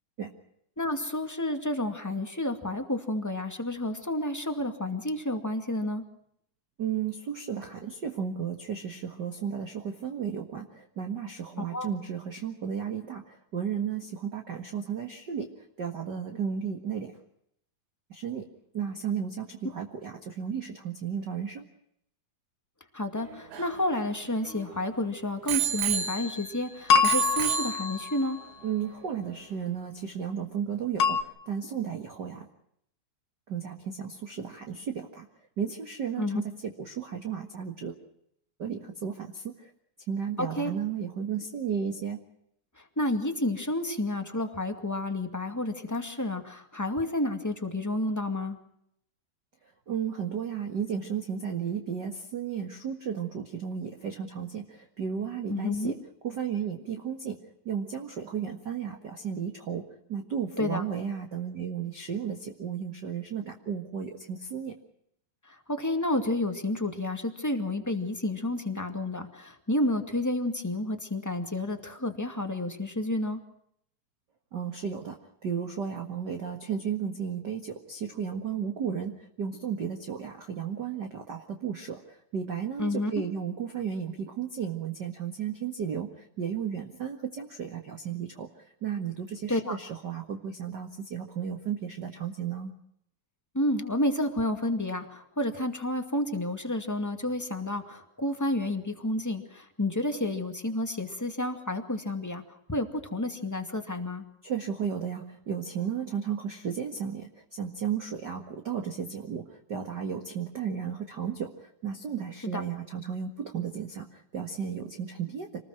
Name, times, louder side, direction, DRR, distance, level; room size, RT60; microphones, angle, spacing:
voice 1, 0.8-6.0 11.7-11.9 22.9-28.4 36.2-36.4 40.4-40.7 42.8-48.6 55.5-55.9 60.6-60.8 65.4-73.4 82.8-83.1 89.5-89.8 93.5-102.4 102.7-104.2 112.4-112.6, left 1 dB, 10° left, 5 dB, 1.1 m, -30 dB
voice 2, 6.8-17.2 18.1-18.5 18.7-21.6 28.6-32.5 33.5-35.3 35.6-38.0 38.6-39.7 40.1-42.2 49.9-56.0 56.2-64.7 74.5-92.7 104.4-115.6, right 7 dB, 45° right, 3 dB, 1.5 m, -34 dB
Bicycle bell, 23.2-24.8 25.5-26.6 27.0-28.3 29.0-29.1, right 10 dB, 75° right, 3.7 m, -31 dB
sound 1, 26.9-28.5 31.0-31.2, left 6 dB, 65° left, 3.3 m, -25 dB
28.0 x 20.5 x 6.2 m, 0.73 s
omnidirectional pair, 4.3 m